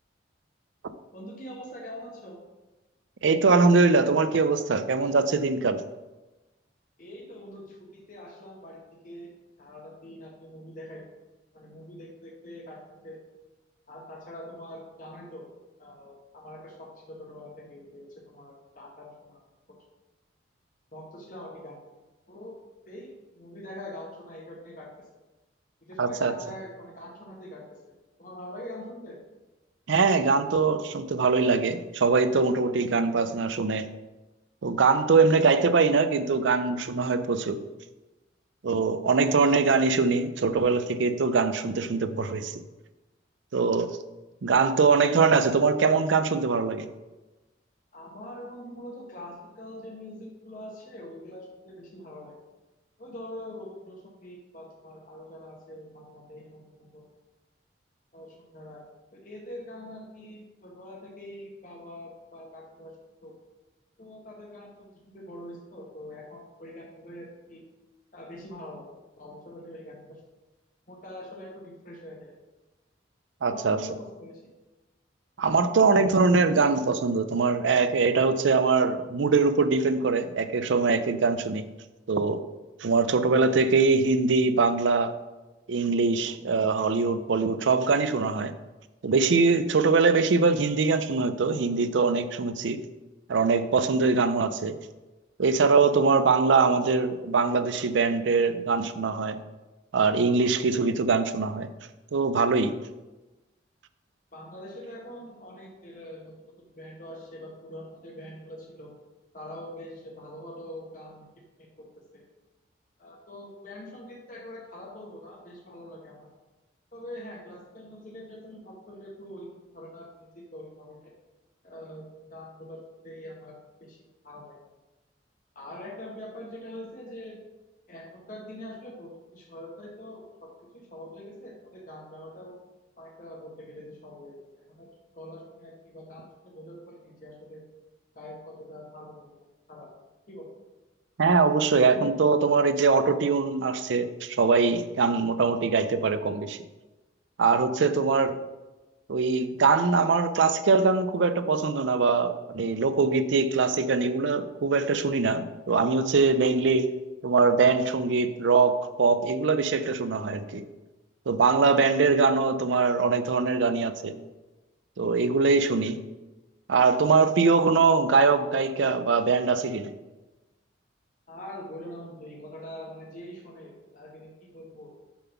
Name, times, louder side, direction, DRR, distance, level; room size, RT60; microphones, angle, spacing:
voice 1, 1.1-2.4 7.0-9.3 9.6-11.0 11.5-13.2 13.9-15.5 15.8-19.4 20.9-21.8 22.3-22.6 22.8-24.9 25.8-27.8 28.2-29.2 39.3-39.6 47.9-52.4 53.0-57.0 58.1-58.8 59.1-63.3 64.0-67.6 68.1-68.9 69.2-70.2 70.9-72.3 73.4-74.4 104.3-108.9 109.3-111.2 112.1-112.2 113.0-116.3 116.9-121.1 121.6-123.5 123.8-124.0 124.2-124.6 125.5-127.4 127.9-132.5 133.0-134.9 135.1-137.6 138.1-139.4 139.7-139.9 140.3-140.5 141.9-142.1 171.3-174.9, left 1 dB, 45° left, -2 dB, 1.1 m, -43 dB
voice 2, 3.2-5.8 26.0-26.3 29.9-33.9 34.6-37.6 38.6-42.5 43.5-44.0 44.4-46.9 73.4-73.8 75.4-81.7 82.1-82.5 82.8-85.2 85.7-88.5 89.0-92.8 93.3-94.8 95.4-99.4 99.9-101.7 102.1-102.7 141.2-146.6 147.4-148.4 149.1-156.9 157.2-160.6 161.3-164.2 165.0-166.0 166.7-169.9, right 4 dB, 75° right, 12 dB, 0.5 m, -22 dB
7.1 x 3.7 x 5.7 m, 1.1 s
head